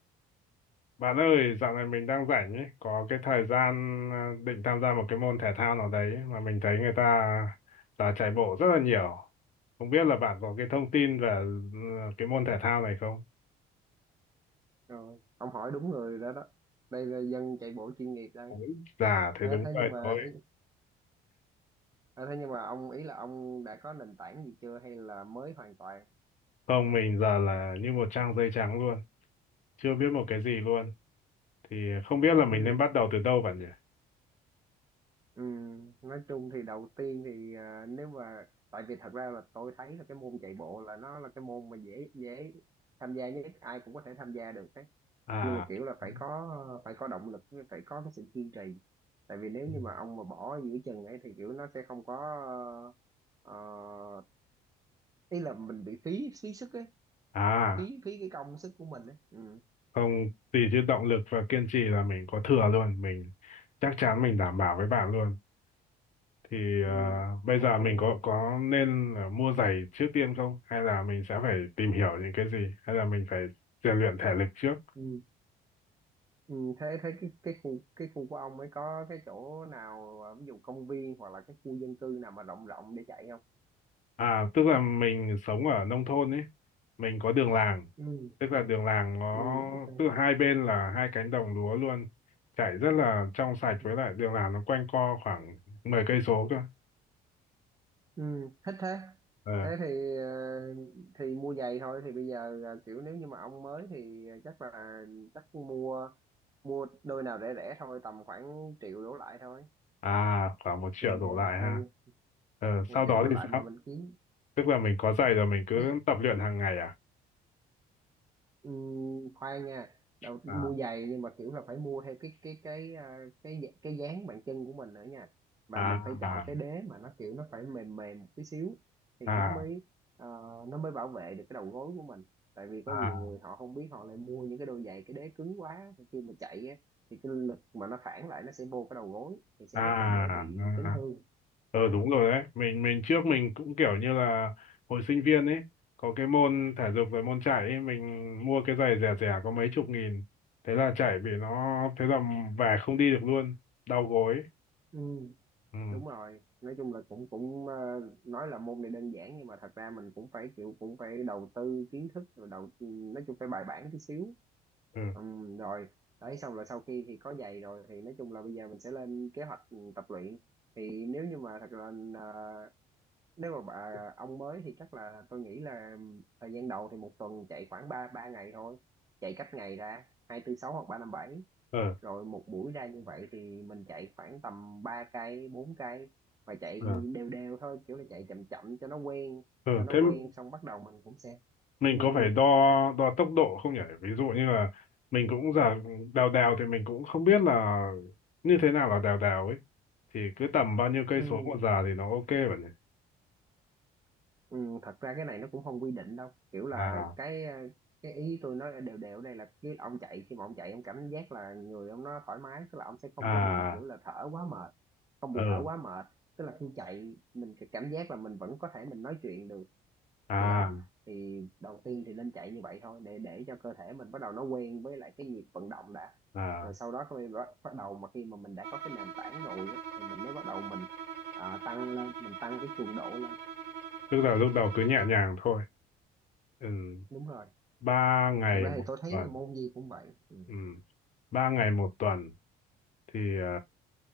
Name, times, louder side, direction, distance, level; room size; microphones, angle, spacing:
voice 1, 1.0-7.5 8.0-9.2 9.8-13.2 18.5-20.3 26.7-29.0 29.8-30.9 31.7-33.7 45.3-45.6 57.3-57.8 59.9-65.4 66.5-73.5 73.8-74.8 84.2-86.5 87.0-87.9 88.4-92.1 92.6-95.6 95.8-96.7 99.5-99.7 110.0-111.8 112.6-113.6 114.6-116.9 120.5-120.7 125.7-126.5 129.3-129.6 132.9-133.3 139.7-141.0 141.7-145.6 146.0-150.2 150.6-153.5 153.9-154.5 155.7-156.0 164.9-165.1 181.7-181.9 186.8-187.0 189.7-190.2 191.8-194.8 195.1-198.1 198.4-199.6 200.1-202.7 206.8-207.1 213.2-213.8 215.3-215.6 220.3-220.8 226.3-226.7 234.1-235.6 236.6-237.0 237.8-238.8 239.1-239.3 240.5-240.8 241.3-242.3 243.1-243.6, left 6 dB, 45° left, 0.7 m, -28 dB
voice 2, 14.9-16.5 16.9-18.6 19.4-20.4 22.2-26.1 32.4-32.8 35.4-42.6 43.0-44.9 45.4-48.8 49.3-52.9 53.4-54.2 55.3-56.9 57.8-59.6 66.8-67.2 67.6-68.1 75.0-75.2 76.5-83.4 88.0-88.4 89.3-90.0 93.8-93.9 98.2-99.2 99.6-106.1 106.6-109.7 111.0-111.9 112.9-114.2 115.7-115.9 118.6-125.3 125.7-128.8 129.2-129.8 130.2-132.2 132.6-136.8 137.1-141.2 141.8-142.0 154.9-155.3 155.9-164.3 165.1-165.9 166.2-170.4 170.8-172.7 173.4-178.8 179.2-181.4 182.0-186.1 186.5-189.4 189.8-191.4 191.9-192.3 201.2-201.6 204.5-207.7 208.0-214.7 215.2-216.1 216.4-219.6 220.4-220.8 221.1-226.1 226.6-230.9 231.4-233.4 237.1-237.5 238.5-240.5, right 4 dB, 20° right, 0.4 m, -41 dB
Bowed string instrument, 228.6-235.3, right 8 dB, 85° right, 1.0 m, -42 dB
2.2 x 2.0 x 3.6 m
cardioid pair, 110°, 17 cm